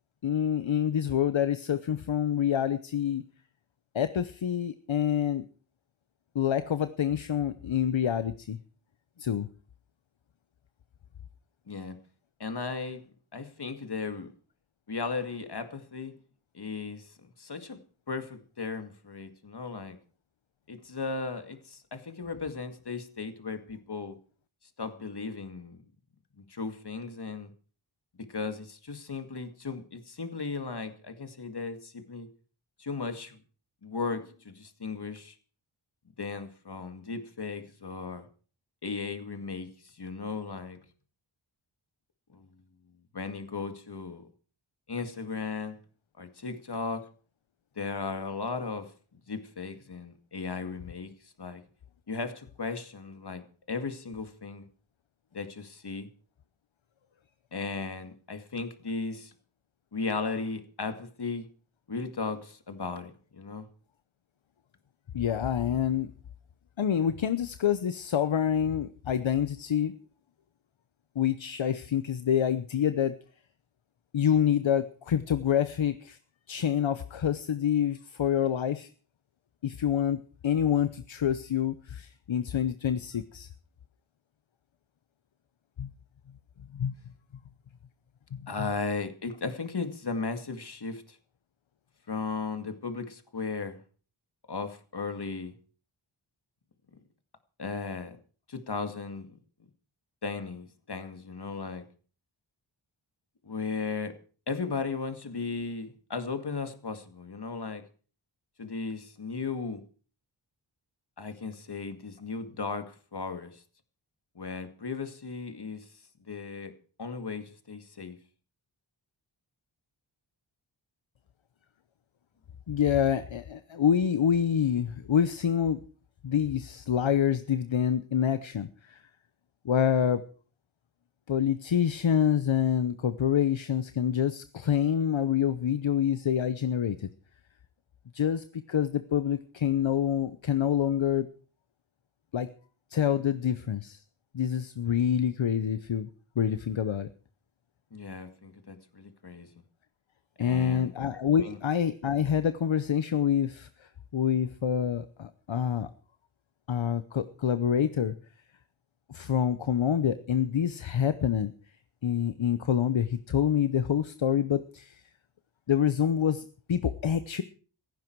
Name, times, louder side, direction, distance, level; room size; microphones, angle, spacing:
voice 1, 0.2-3.2 3.9-5.5 6.3-8.6 9.2-9.5 65.1-66.1 66.8-69.9 71.2-73.1 74.1-76.2 76.5-78.9 79.6-83.5 85.8-85.9 86.7-86.9 88.3-88.7 122.7-125.8 126.2-129.0 129.6-130.2 131.3-137.1 138.1-141.3 142.3-142.5 142.9-144.0 144.3-146.1 146.4-147.1 150.4-155.9 156.7-158.1 159.1-161.5 162.0-165.0 165.7-167.4, left 9 dB, 70° left, 0.9 m, -27 dB
voice 2, 11.7-12.0 12.4-13.1 13.3-14.3 14.9-16.2 16.5-17.8 18.1-20.0 20.7-24.2 24.8-25.8 26.5-27.5 28.3-32.3 32.8-33.4 33.8-35.4 36.2-38.3 38.8-40.8 42.3-42.5 43.1-44.3 44.9-45.8 46.2-47.1 47.8-48.9 49.3-51.1 51.4-51.6 52.1-54.7 55.3-56.1 57.5-59.3 59.9-61.5 61.9-63.7 88.5-91.2 92.1-93.8 94.5-95.6 97.6-98.2 98.5-99.4 100.2-101.9 103.4-104.2 104.5-107.8 108.6-109.8 111.2-113.6 114.4-115.9 116.3-116.7 117.0-118.2 147.9-149.5 150.4-150.9 151.4-151.6, left 4 dB, 55° left, 2.2 m, -36 dB
17.0 x 15.5 x 4.7 m
wide cardioid pair, 100°, 48 cm